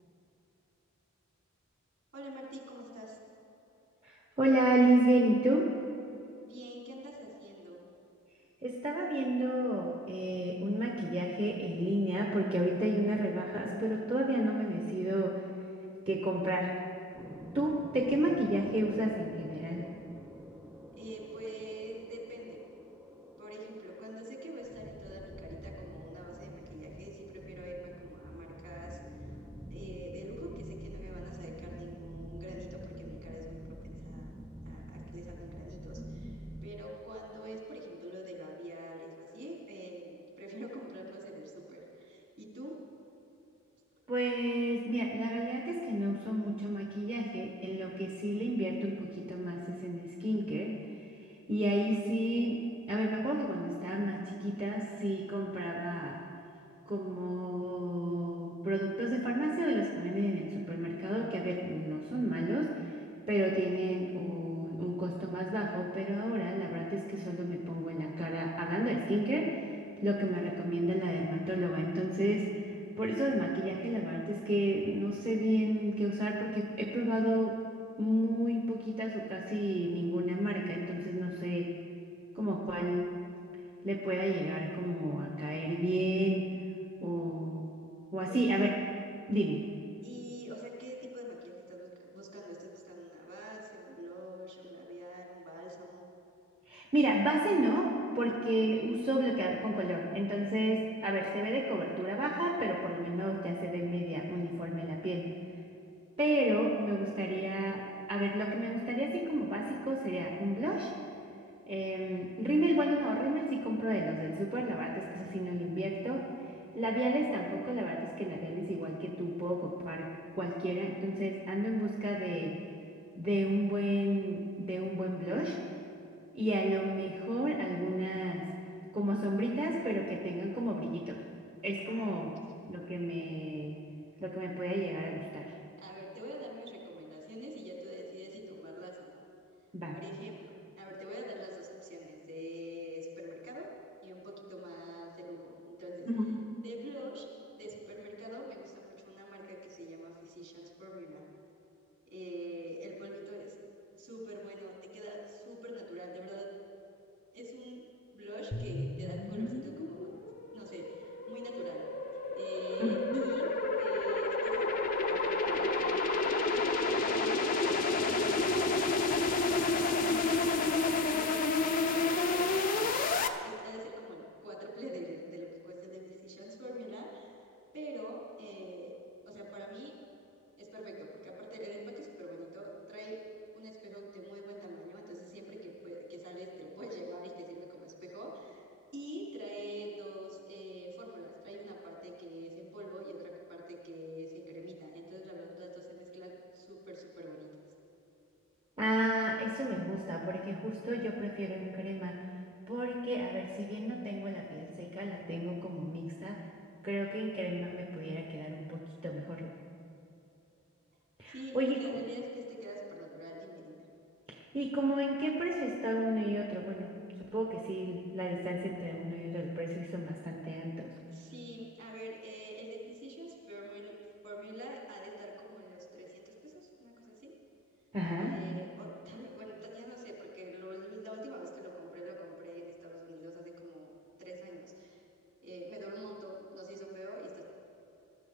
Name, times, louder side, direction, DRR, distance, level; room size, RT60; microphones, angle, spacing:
voice 1, 2.1-3.2 6.4-7.8 21.0-22.6 23.4-29.4 29.7-34.3 34.6-42.7 88.3-88.7 90.0-96.1 131.9-132.2 135.8-139.2 139.9-143.7 144.0-146.1 146.6-151.2 152.1-153.5 154.0-156.5 157.3-157.9 158.1-160.1 160.5-161.8 162.4-166.3 166.8-169.1 170.0-177.5 177.7-178.9 179.3-179.9 180.6-183.2 183.5-188.6 188.9-197.5 211.3-213.8 221.1-223.9 224.2-227.3 228.2-233.9 234.2-235.0 235.4-237.4, equal, 55° right, -3 dB, 3.7 m, -46 dB
voice 2, 4.0-5.7 8.6-15.4 16.1-16.7 17.5-19.9 44.1-50.8 51.5-52.6 52.9-56.2 56.9-77.6 78.0-81.7 82.3-83.1 83.8-86.5 87.0-87.8 88.1-88.7 89.3-89.6 96.7-105.3 106.2-110.9 111.7-120.1 120.4-122.6 123.2-125.6 126.3-128.5 128.9-131.2 131.6-132.3 132.7-133.8 134.2-135.6 139.7-140.0 146.1-146.4 162.8-163.2 198.8-202.3 202.7-206.4 206.8-209.5 211.2-212.0 214.3-216.9 217.3-220.9 227.9-228.4, right 1 dB, 25° right, -2 dB, 1.2 m, -32 dB
sound 1, 17.1-36.7, equal, 5° right, 0.6 m, -47 dB
sound 2, 158.5-173.3, left 3 dB, 40° left, 0.8 m, -30 dB
21.0 x 13.0 x 3.9 m, 2.9 s
head